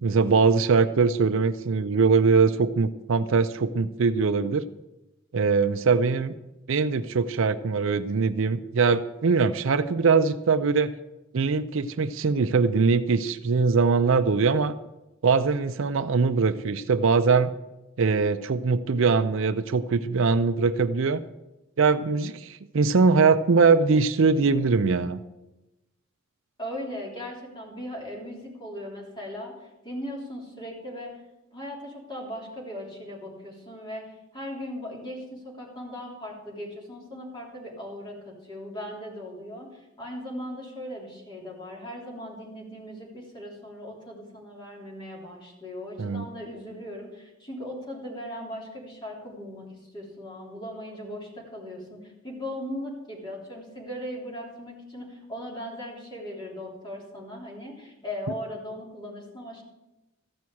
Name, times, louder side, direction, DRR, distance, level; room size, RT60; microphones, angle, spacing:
voice 1, 0.0-4.7 5.3-6.3 6.7-10.9 11.3-14.8 15.2-17.5 18.0-21.2 21.8-25.2 46.0-46.3, right 4 dB, 65° right, 12 dB, 0.5 m, -22 dB
voice 2, 26.6-31.2 31.5-49.7 49.9-59.6, left 1 dB, 20° left, -3 dB, 3.4 m, -38 dB
14.0 x 6.2 x 8.5 m, 1.0 s
head